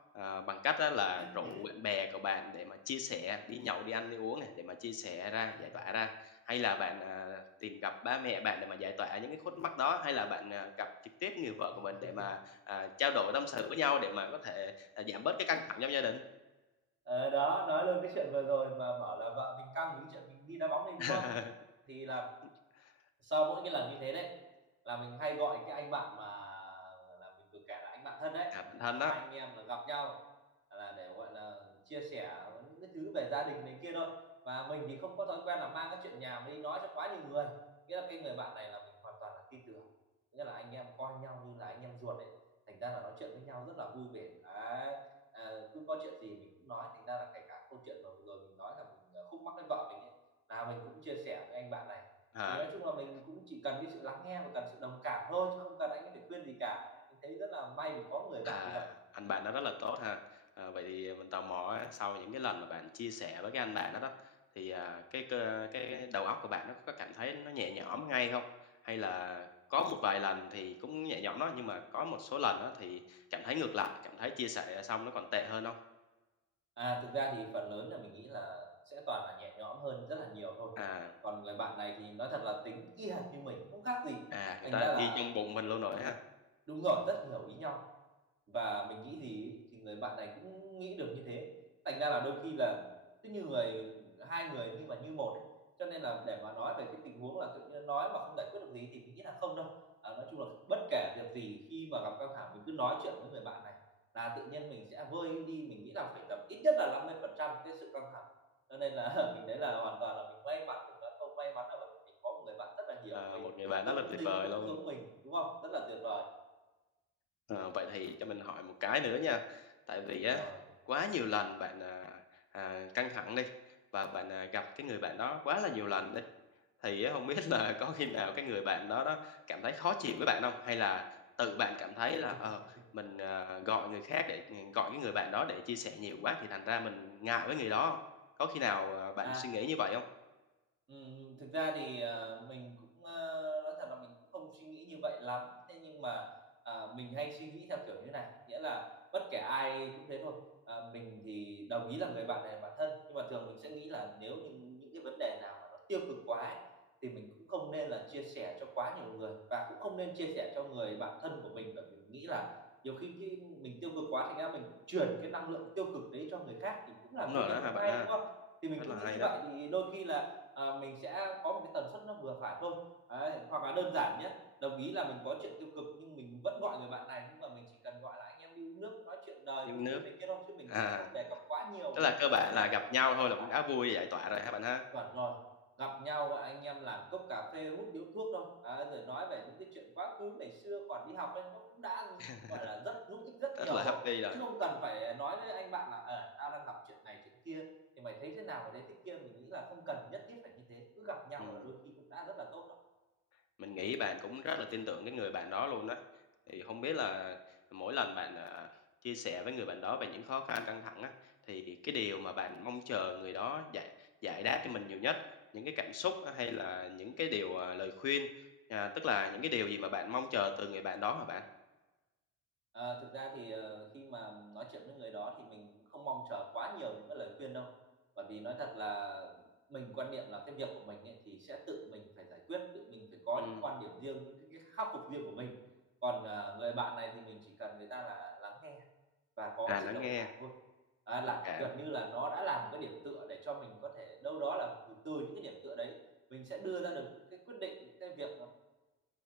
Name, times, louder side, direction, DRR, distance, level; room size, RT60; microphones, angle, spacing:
voice 1, 0.1-10.9 11.2-16.2 21.0-21.5 28.5-29.1 52.3-52.7 58.4-58.9 59.1-60.2 60.6-64.1 64.6-68.5 68.8-75.7 80.8-81.1 84.3-86.2 113.1-114.7 117.5-120.5 120.9-122.2 122.5-123.5 123.9-126.2 126.8-131.0 131.4-138.0 138.4-140.0 167.3-168.1 168.8-169.3 179.7-180.0 180.7-181.1 182.0-184.8 192.2-192.6 193.6-194.4 201.4-201.7 203.6-206.0 206.5-207.4 207.7-208.7 209.0-211.1 211.5-215.2 215.5-221.4 233.4-233.6 239.7-240.3 241.4-241.7, left 7 dB, 55° left, 8 dB, 0.4 m, -37 dB
voice 2, 1.2-1.6 17.1-21.2 21.9-22.3 23.2-24.3 24.8-27.3 27.7-28.5 28.9-30.1 30.7-34.1 34.4-37.5 37.9-39.8 40.3-42.3 42.7-45.0 45.3-50.1 50.5-52.0 52.5-58.9 76.8-80.7 81.2-84.2 84.6-85.3 86.7-87.8 88.5-91.5 91.8-92.9 93.2-95.4 95.8-99.7 100.0-103.7 104.1-108.2 108.7-111.9 112.2-113.4 113.9-116.3 120.2-120.6 139.2-139.4 140.9-146.3 146.6-148.9 149.1-150.3 150.7-156.6 157.0-162.5 162.8-168.2 168.6-172.8 173.1-174.3 174.6-180.7 181.1-182.1 182.5-182.7 183.0-183.5 184.9-185.4 185.8-194.0 194.3-197.2 197.4-197.6 198.0-202.6 222.7-227.7 228.2-229.3 229.7-235.5 236.0-238.8 239.4-240.5 241.1-245.9 246.3-247.1 247.5-248.5, right 3 dB, 40° right, 0 dB, 1.1 m, -40 dB
5.2 x 3.2 x 2.9 m, 1.1 s
cardioid pair, 90°, 30 cm